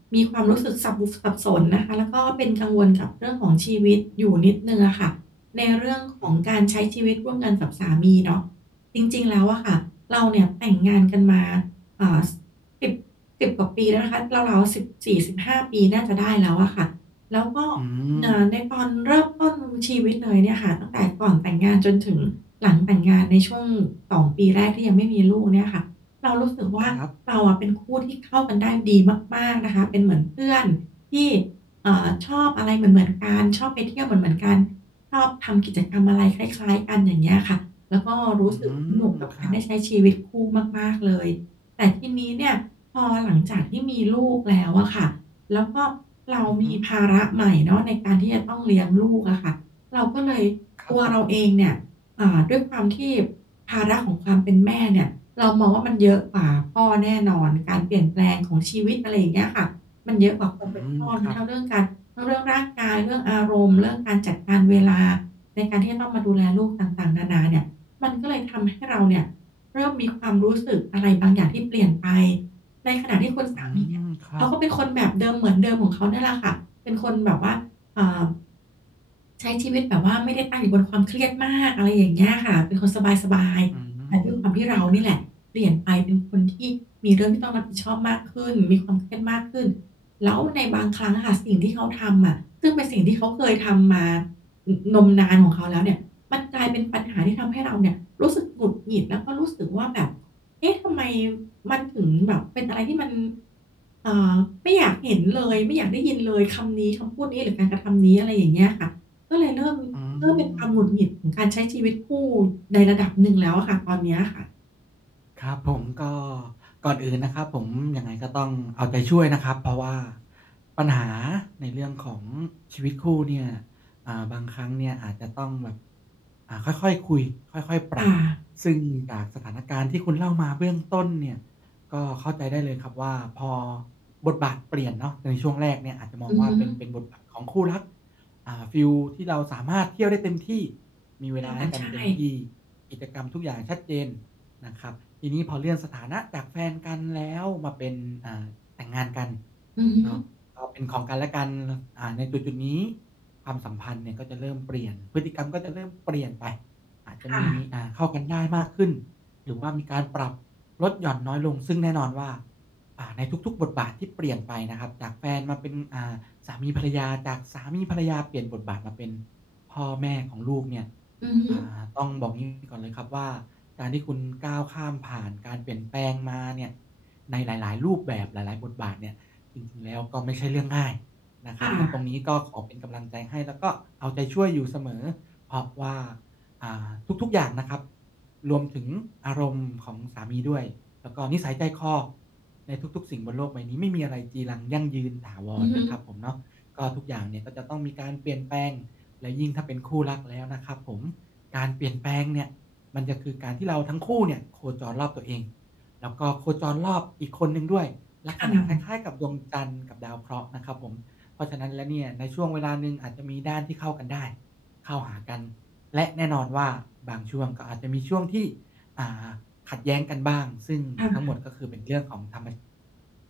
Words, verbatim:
มีความรู้สึกสับ สับสนนะคะ แล้วก็เป็นกังวลกับเรื่องของชีวิตอยู่นิดหนึ่งอะค่ะ ในเรื่องของการใช้ชีวิตร่วมกันกับสามีเนาะ จริง ๆ แล้วอะค่ะ เราเนี่ยแต่งงานกันมา อ่า สิบ สิบ กว่าปีแล้วนะคะ ราว ๆ สิบสี่สิบห้า ปีน่าจะได้แล้วอะค่ะ แล้วก็ อืม เอ่อ ในตอนเริ่มต้นชีวิตเลยเนี่ยค่ะ ตั้งแต่ก่อนแต่งงานจนถึงหลังแต่งงานในช่วง สอง ปีแรกที่ยังไม่มีลูกเนี่ยค่ะ เรารู้สึกว่าครับ เราอะเป็นคู่ที่เข้ากันได้ดีมาก ๆ นะคะ เป็นเหมือนเพื่อนที่ เอ่อ ชอบอะไรเหมือน ๆ กัน ชอบไปเที่ยวเหมือน ๆ กัน ชอบทำกิจกรรมอะไรคล้าย ๆ กัน อย่างเงี้ยค่ะ แล้วก็รูอื้สึกสนุกม ครกับกาับ รได้ใช้ชีวิตคู่มาก ๆ เลย แต่ทีนี้เนี่ยพอหลังจากที่มีลูกแล้วอะค่ะ แล้วก็เรามอือฮีึ ภาระใหม่เนาะในการที่จะต้องเลี้ยงลูกอะค่ะ เราก็เลย ตครับัวผม เราเองเนี่ย อ่า ด้วยความที่ภาระของความเป็นแม่เนี่ย เรามองว่ามันเยอะกว่าพ่อแน่นอน การเปลี่ยนแปลงของชีวิต อะไรอย่างเงี้ยค่ะ มันเยอะกว่าคนอืเป็นพ่ม อครทั้ับ งเรื่องการ ทั้งเรื่องร่างกาย เรื่องอารมณ์ เรื่องการจัดการเวลาในการที่จะต้องมาดูแลลูกต่าง ๆ นานาเนี่ย มันก็เลยทำให้เราเนี่ยเริ่มมีความรู้สึกอะไรบางอย่างที่เปลี่ยนไป ในขณะที่คุณสอืามีเนี่ย ม ครเขัาบ ก็เป็นคนแบบเดิมเหมือนเดิมของเขาเนี่ยแหละค่ะ เป็นคนแบบว่า อ่า ใช้ชีวิตแบบว่าไม่ได้ตั้งอยู่บนความเครียดมาก อะไรอย่างเงี้ยค่ะ เป็นคนสบาย อืๆ แต่ด้วยความที่เราม นี่แหละเปลี่ยนไปเป็นคนที่มีเรื่องที่ต้องรับผิดชอบมากขึ้น มีความเครียดมากขึ้น แล้วในบางครั้งอะค่ะ สิ่งที่เขาทำอะ ซึ่งเป็นสิ่งที่เขาเคยทำมา น นมนานของเขาแล้วเนี่ย มันกลายเป็นปัญหาที่ทำให้เราเนี่ยรู้สึกหงุดหงิด แล้วก็รู้สึกว่าแบบ เอ๊ะ ทำไมมันถึงแบบเป็นอะไรที่มัน เอ่อ ไม่อยากเห็นเลย ไม่อยากได้ยินเลยคำนี้ คำพูดนี้ หรือการกระทำนี้ อะไรอย่างเงี้ยค่ะ ก็เลยเริ่ม อืเริ่มเป็นความหงุดม หงิดของการใช้ชีวิตคู่ในระดับหนึ่งแล้วอะค่ะ ตอนเนี้ยค่ะ ครับผม ก็ก่อนอื่นนะครับผม ยังไงก็ต้องเอาใจช่วยนะครับ เพราะว่าปัญหาในเรื่องของชีวิตคู่เนี่ย อ่า บางครั้งเนี่ยอาจจะต้องแบบ อ่า ค่อย ๆ คุย ค่อย ๆ ปรคับ ่ะ ซึ่งจากสถานการณ์ที่คุณเล่ามาเบื้องต้นเนี่ย ก็เข้าใจได้เลยครับว่า พอบทบาทเปลี่ยนเนาะ ในช่วงแรกเนี่ยอาจจะมอองือฮว่าเป็น ึ เป็นบทบาทของคู่รัก อ่า ฟีลที่เราสามารถเที่ยวได้เต็มที่ มีเวลาให้กัใชนเต็มท่ ี่ กิจกรรมทุกอย่างชัดเจนนะครับ ทีนี้พอเลื่อนสถานะจากแฟนกันแล้วมาเป็น อ่า แต่งงานกันอือฮเนาะ ึ ก็เป็นของกันและกัน อ่า ในจุด ๆ นี้ความสัมพันธ์เนี่ยก็จะเริ่มเปลี่ยน พฤติกรรมก็จะเริ่มเปลี่ยนไป อาจจะค่มี ะ อ่า เข้ากันได้มากขึ้น หรือว่ามีการปรับลดหย่อนน้อยลง ซึ่งแน่นอนว่า อ่า ในทุก ๆ บทบาทที่เปลี่ยนไปนะครับ จากแฟนมาเป็น อ่า สามีภรรยา จากสามีภรรยาเปลี่ยนบทบาทมาเป็นพ่อแม่ของลูกเนี่ย อือฮอ่ึ า ต้องบอกงี้ก่อนเลยครับว่า การที่คุณก้าวข้ามผ่านการเปลี่ยนแปลงมาเนี่ย ในหลาย ๆ รูปแบบ หลาย ๆ บทบาทเนี่ย จริง ๆ แล้วก็ไม่ใช่เรื่องง่ายนะคครั่บ ซึ่งตร่ะ งนี้ก็ขอเป็นกำลังใจให้ แล้วก็เอาใจช่วยอยู่เสมอ เพราะว่า อ่า ทุก ๆ อย่างนะครับ รวมถึงอารมณ์ของสามีด้วย แล้วก็นิสัยใจคอในทุก ๆ สิ่งบนโลกใบนี้ ไม่มีอะไรจีรังยั่งยืนถาวอือฮรนะึ ครับผมเนาะ ก็ทุกอย่างเนี่ยก็จะต้องมีการเปลี่ยนแปลง และยิ่งถ้าเป็นคู่รักแล้วนะครับผม การเปลี่ยนแปลงเนี่ย มันจะคือการที่เราทั้งคู่เนี่ยโคจรรอบตัวเอง แล้วก็โคจรรอบอีกคนหนึ่งด้วย ลักคษณะคล้่ะ าย ๆ กับดวงจันทร์กับดาวเคราะห์นะครับผม เพราะฉะนั้นแล้วเนี่ย ในช่วงเวลาหนึ่งอาจจะมีด้านที่เข้ากันได้ เข้าหากัน และแน่นอนว่าบางช่วงก็อาจจะมีช่วงที่ อ่า ขัดแย้งกันบ้าง ซึ่งค่ทั้งหมะ ดก็คือเป็นเรื่องของธรรม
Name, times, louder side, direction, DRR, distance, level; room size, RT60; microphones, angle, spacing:
voice 1, 0.1-1.2 1.4-5.1 5.5-8.4 8.9-9.8 10.1-11.6 12.0-12.3 12.8-12.9 13.4-16.9 17.3-17.8 18.1-22.3 22.6-25.8 26.2-26.9 27.3-28.0 28.3-30.8 31.1-31.4 31.8-34.7 35.1-37.6 37.9-39.1 39.4-41.3 41.8-42.6 42.9-45.1 45.5-45.9 46.3-49.5 49.9-50.6 50.9-51.7 52.2-53.2 53.7-55.1 55.4-59.7 60.1-60.7 61.0-61.9 62.2-65.2 65.6-67.6 68.0-69.2 69.7-72.4 72.8-73.8 74.4-76.5 76.9-77.6 78.0-78.3 79.4-83.7 84.1-85.2 85.5-86.7 87.0-89.7 90.2-92.3 92.6-94.2 94.7-96.0 96.3-97.9 98.2-100.1 100.6-101.4 101.6-103.3 104.0-108.7 109.3-109.9 110.2-114.4 128.0-128.3 136.3-136.7 141.4-142.1 149.8-150.2 157.3-157.6 171.2-171.6 181.6-182.0 195.6-195.9 208.4-208.8 221.0-221.1, right 1 dB, 35° right, 2 dB, 0.9 m, -20 dB
voice 2, 6.2-6.6 17.8-18.4 26.8-27.1 38.5-39.6 46.5-46.8 50.8-51.1 60.6-61.3 73.6-74.5 83.7-84.5 84.9-85.0 105.5-105.6 109.9-110.9 115.4-120.5 120.8-123.6 124.1-125.7 126.5-128.1 128.6-131.4 131.9-133.8 134.2-137.0 137.3-137.8 138.5-140.7 141.2-142.4 143.1-144.2 144.6-144.9 145.2-148.5 148.8-149.4 150.0-150.2 150.6-152.9 153.5-156.5 157.1-159.0 159.5-160.3 160.8-162.4 163.0-163.9 164.2-166.2 166.4-169.2 169.7-170.8 171.5-173.4 173.8-176.7 177.3-179.1 179.6-180.9 181.4-183.8 184.0-185.1 185.5-186.2 186.6-187.8 188.4-190.7 191.1-192.1 192.7-195.8 196.2-196.3 196.8-198.8 199.2-201.1 201.5-202.5 202.9-205.5 206.2-207.9 208.2-211.0 211.4-214.3 214.8-215.5 215.9-218.5 219.0-219.4 219.7-222.5, right 1 dB, 10° right, 4 dB, 0.4 m, -28 dB
3.3 x 2.6 x 3.4 m, 0.27 s
head